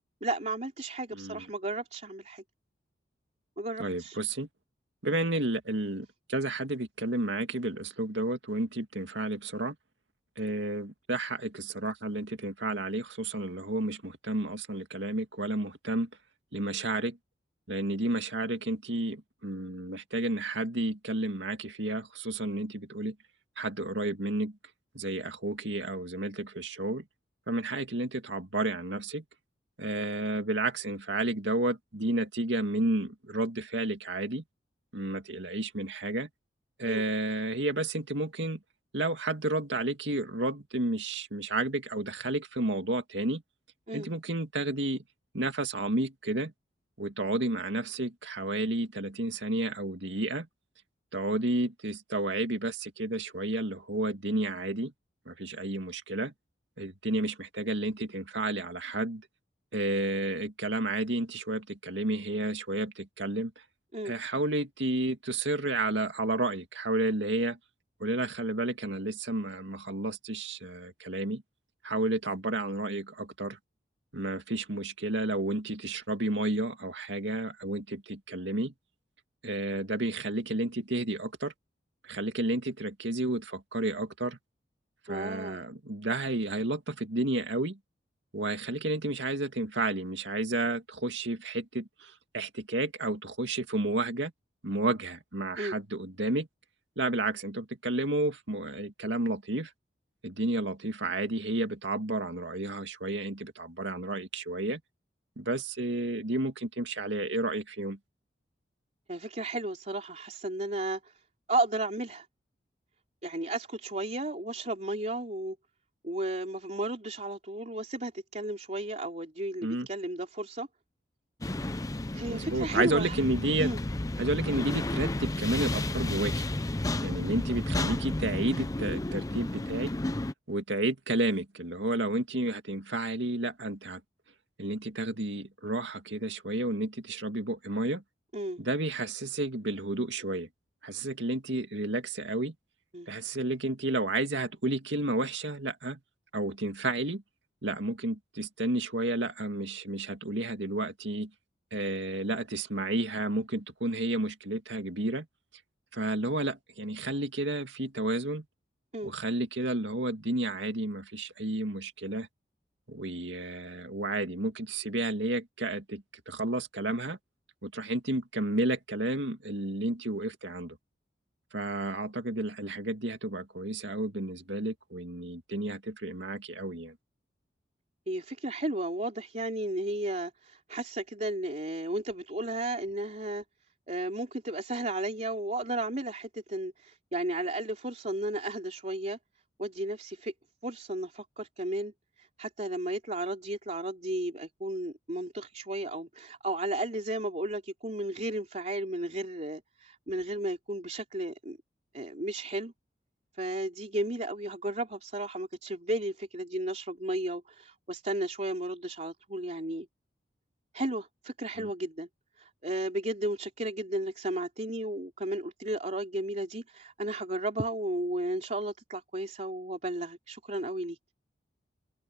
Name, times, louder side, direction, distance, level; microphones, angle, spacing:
voice 1, 0.2-2.4 3.6-4.2 36.9-37.0 43.9-44.1 63.9-64.1 85.1-85.6 95.6-95.7 109.1-111.1 111.5-112.3 113.2-115.6 116.0-120.7 122.1-123.2 123.6-123.8 138.3-138.6 142.9-143.1 158.9-159.1 178.1-183.4 183.9-189.2 189.6-190.3 190.6-191.9 192.2-201.6 201.9-202.7 203.4-209.9 210.7-212.1 212.4-221.0, right 1 dB, 40° right, 3.7 m, -34 dB
voice 2, 1.1-1.5 3.8-4.5 5.0-9.8 10.4-16.1 16.5-17.2 17.7-23.2 23.6-24.6 24.9-27.0 27.5-29.2 29.8-34.4 34.9-36.3 36.8-38.6 38.9-43.4 43.9-45.0 45.3-46.5 47.0-50.5 51.1-54.9 55.3-56.3 56.8-59.3 59.7-63.5 64.0-67.6 68.0-71.4 71.8-73.6 74.1-78.7 79.4-81.5 82.0-84.4 85.1-87.8 88.3-94.3 94.6-96.5 97.0-99.7 100.2-104.8 105.4-108.0 119.6-119.9 122.3-123.7 124.2-126.4 127.0-129.9 130.5-134.0 134.6-138.0 138.6-140.5 140.8-142.5 143.1-146.0 146.3-147.2 147.6-151.3 151.7-155.3 155.9-158.4 159.0-162.3 162.9-167.2 167.6-170.8 171.5-177.0 211.6-211.7, right 2 dB, 85° right, 2.3 m, -31 dB
sound 1, 121.4-130.3, left 1 dB, 20° left, 0.6 m, -32 dB
head